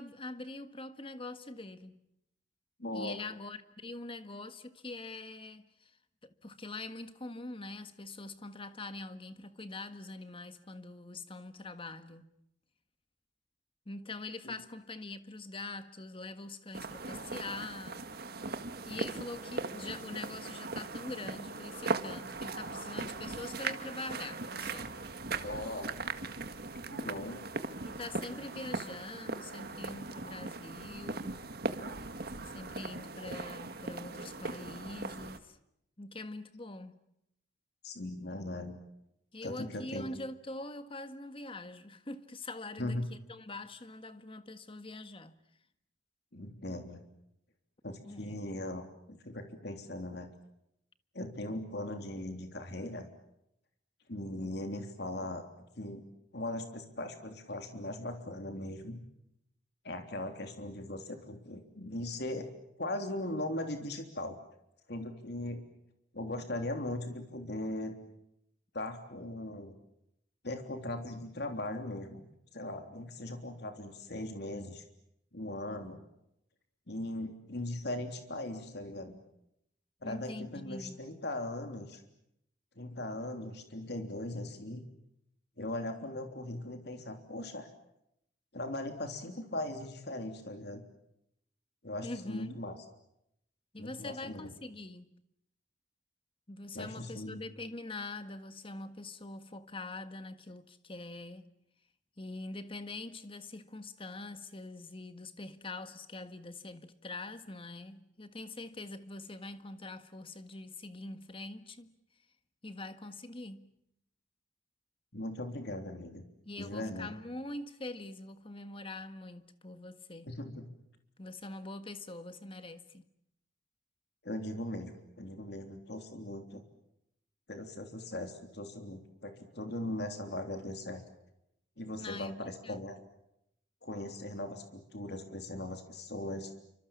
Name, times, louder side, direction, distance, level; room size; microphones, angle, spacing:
voice 1, 0.0-2.0 2.9-5.9 6.2-12.3 13.8-18.1 18.8-24.9 27.8-31.3 32.5-35.6 36.0-37.0 39.3-45.4 48.0-48.4 80.0-81.0 92.0-92.6 93.7-95.2 96.5-101.5 102.2-112.0 112.6-113.8 116.4-120.3 121.2-123.0 132.0-132.8, left 2 dB, 30° left, 1.6 m, -44 dB
voice 2, 2.8-3.2 14.4-14.5 25.4-26.0 26.9-27.4 37.8-38.8 39.4-40.1 42.8-43.0 46.3-47.0 47.8-50.3 51.1-53.0 54.1-55.4 55.8-56.0 56.3-59.0 59.8-62.5 62.8-64.4 64.9-65.6 66.1-68.0 68.7-69.8 70.4-72.2 72.5-74.8 75.3-76.0 76.9-79.2 80.0-82.0 82.8-84.8 85.6-87.7 88.5-90.8 91.8-92.7 93.8-94.5 96.8-97.4 115.1-116.2 116.6-117.1 120.3-120.7 124.2-126.6 127.5-131.0 131.8-133.0 133.8-136.5, left 1 dB, 65° left, 3.4 m, -39 dB
sound 1, 16.7-35.4, right 3 dB, 60° right, 1.8 m, -39 dB
29.0 x 25.5 x 7.4 m
head